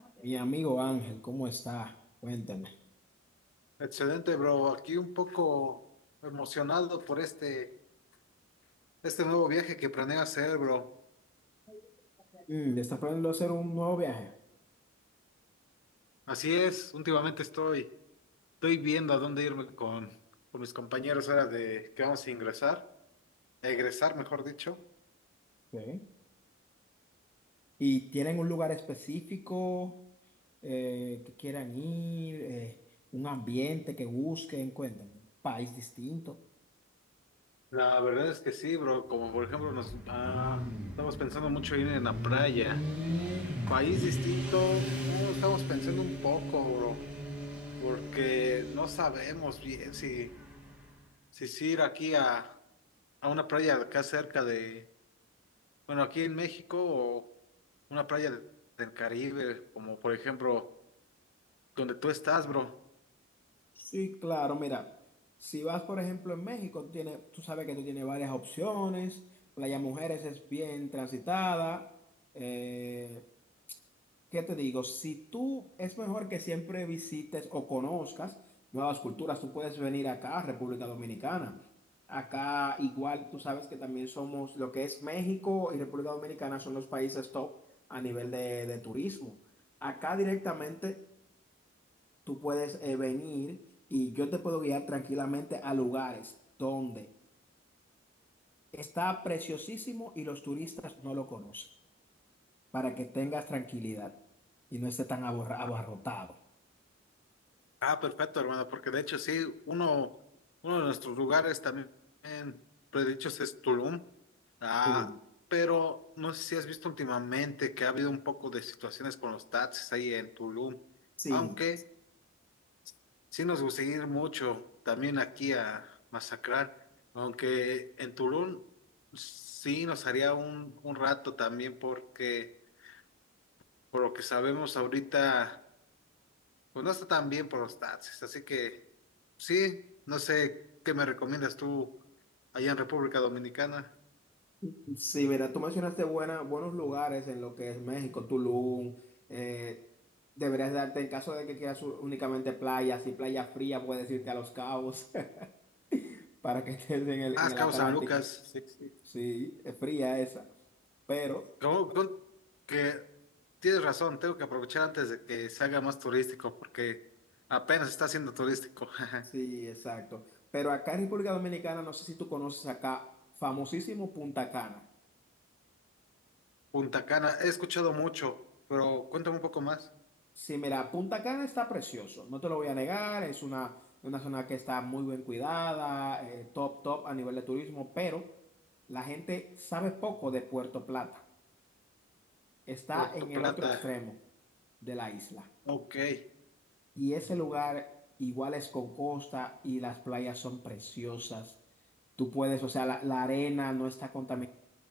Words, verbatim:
Mi amigo Ángel, ¿cómo está? Cuéntame. Excelente, bro. Aquí un poco emocionado por este, este nuevo viaje que planeo hacer, bro. Mm, ¿estás planeando hacer un nuevo viaje? Así es, últimamente estoy, estoy viendo a dónde irme con, con mis compañeros ahora de que vamos a ingresar, a egresar, mejor dicho. Ok. ¿Y tienen un lugar específico eh, que quieran ir? Eh, ¿un ambiente que busquen? Cuéntame. ¿Un país distinto? La verdad es que sí, bro. Como por ejemplo, nos ah, estamos pensando mucho ir en la playa. País distinto, no estamos pensando un poco, bro, porque no sabemos bien si, si sí ir aquí a, a una playa acá cerca de, bueno, aquí en México o una playa de- del Caribe, como por ejemplo donde tú estás, bro. Sí, claro, mira, si vas, por ejemplo, en México, tú tienes- tú sabes que tú tienes varias opciones. Playa Mujeres es bien transitada. eh, ¿Qué te digo? Si tú es mejor que siempre visites o conozcas nuevas culturas, tú puedes venir acá a República Dominicana. Acá igual tú sabes que también somos lo que es México y República Dominicana son los países top a nivel de, de turismo. Acá directamente tú puedes eh, venir y yo te puedo guiar tranquilamente a lugares donde está preciosísimo y los turistas no lo conocen, para que tengas tranquilidad y no esté tan aborra- abarrotado. Ah, perfecto, hermano, porque de hecho sí, uno, uno de nuestros lugares también predichos es Tulum. Ah, Tulum. pero no sé si has visto últimamente que ha habido un poco de situaciones con los taxis ahí en Tulum, Sí, aunque sí nos gusta ir mucho también aquí a masacrar, aunque en Tulum sí nos haría un, un rato también porque por lo que sabemos ahorita pues no está tan bien por los taxis, así que sí, no sé qué me recomiendas tú allá en República Dominicana. sí, mira, tú mencionaste buena- buenos lugares en lo que es México, Tulum. eh, deberías darte, en caso de que quieras u- únicamente playas y playa fría, puedes irte a Los Cabos para que estés en el, en Ah, el Cabo San Atlántico. Lucas, sí. Sí, es fría esa, pero Como- con- que tienes razón, tengo que aprovechar antes de que se haga más turístico, porque apenas está siendo turístico. sí, exacto. Pero acá en República Dominicana, no sé si tú conoces acá, famosísimo Punta Cana. Punta Cana, he escuchado mucho, pero cuéntame un poco más. Sí, mira, Punta Cana está precioso, no te lo voy a negar, es una, una zona que está muy bien cuidada, eh, top, top a nivel de turismo, pero la gente sabe poco de Puerto Plata. Está en Puerto el otro Plata, extremo de la isla. ok. Y ese lugar igual es con costa y las playas son preciosas. Tú puedes, o sea, la, la arena no está contaminada.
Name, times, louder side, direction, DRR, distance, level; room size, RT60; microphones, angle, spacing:
voice 1, 0.0-1.9 2.2-2.7 11.7-11.8 12.3-14.3 25.7-26.0 27.8-30.0 30.6-32.8 33.1-36.4 63.8-64.9 65.4-69.2 69.6-71.9 72.3-73.2 74.3-78.4 78.7-81.6 82.1-87.5 87.9-89.4 89.8-91.0 92.3-93.6 93.9-96.3 96.6-97.1 98.7-101.7 102.7-104.1 104.7-106.3 114.9-115.2 121.2-121.6 144.6-149.0 149.3-149.8 150.4-155.5 155.9-158.2 159.0-160.5 161.1-161.5 169.3-170.2 170.5-173.0 173.4-174.8 180.4-183.7 184.0-188.3 188.9-191.2 192.7-194.2 194.8-195.5 197.0-197.9 198.2-201.5 202.2-204.5, left 1 dB, 10° left, 8 dB, 0.6 m, -35 dB
voice 2, 3.8-5.8 6.2-7.7 9.0-10.9 16.3-17.9 18.6-20.1 20.5-22.8 23.6-24.8 37.7-40.7 41.0-42.8 43.7-47.0 47.8-50.3 51.4-52.5 53.2-54.8 55.9-57.2 57.9-58.4 58.8-60.7 61.8-62.7 107.8-110.1 110.6-111.9 112.2-112.6 112.9-114.0 114.6-115.1 115.5-120.8 121.3-121.8 123.3-126.7 127.1-128.6 129.1-132.5 132.8-133.0 133.9-135.6 136.7-138.8 139.4-139.8 140.1-140.5 140.9-141.9 142.5-143.9 157.4-158.9 161.6-162.1 162.7-163.0 163.6-167.0 167.5-169.2 176.7-178.4 178.7-179.9 192.9-193.1 193.4-193.8 195.7-196.2, left 5 dB, 85° left, 16 dB, 0.6 m, -32 dB
Motorcycle, 39.2-50.9, equal, 5° right, 2.4 m, -37 dB
22.0 x 10.5 x 6.4 m, 0.86 s
head